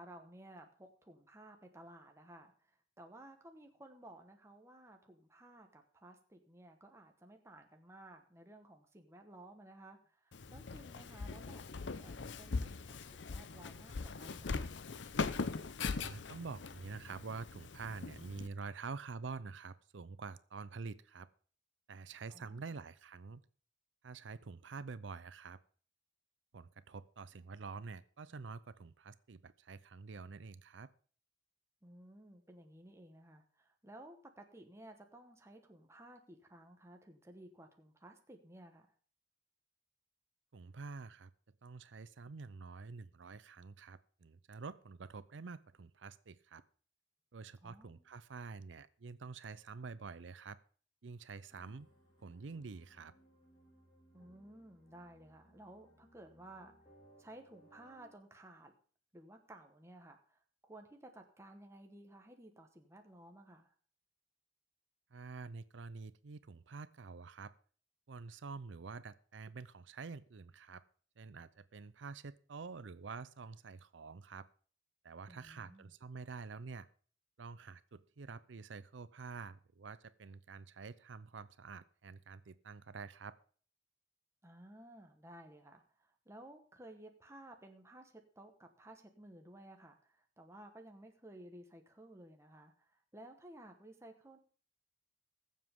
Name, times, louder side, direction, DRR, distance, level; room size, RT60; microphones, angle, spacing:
voice 1, 0.0-14.7 22.3-22.8 31.8-38.9 47.6-48.0 54.1-56.7 57.2-58.7 59.1-63.7 75.3-75.9 84.4-94.4, right 1 dB, 15° right, 4 dB, 1.2 m, -56 dB
Walk footsteps, 10.3-18.5, left 4 dB, 65° left, 0.7 m, -41 dB
voice 2, 16.0-21.3 21.9-23.4 24.0-25.6 26.5-30.9 40.5-41.3 41.6-46.6 47.3-50.6 51.0-51.9 52.2-53.1 65.1-67.5 68.1-70.8 71.2-74.5 75.0-76.9 77.4-83.3, right 4 dB, 70° right, 16 dB, 0.6 m, -48 dB
sound 1, 51.5-58.1, right 1 dB, 25° left, 4.2 m, -66 dB
21.0 x 7.4 x 3.6 m, 0.43 s
head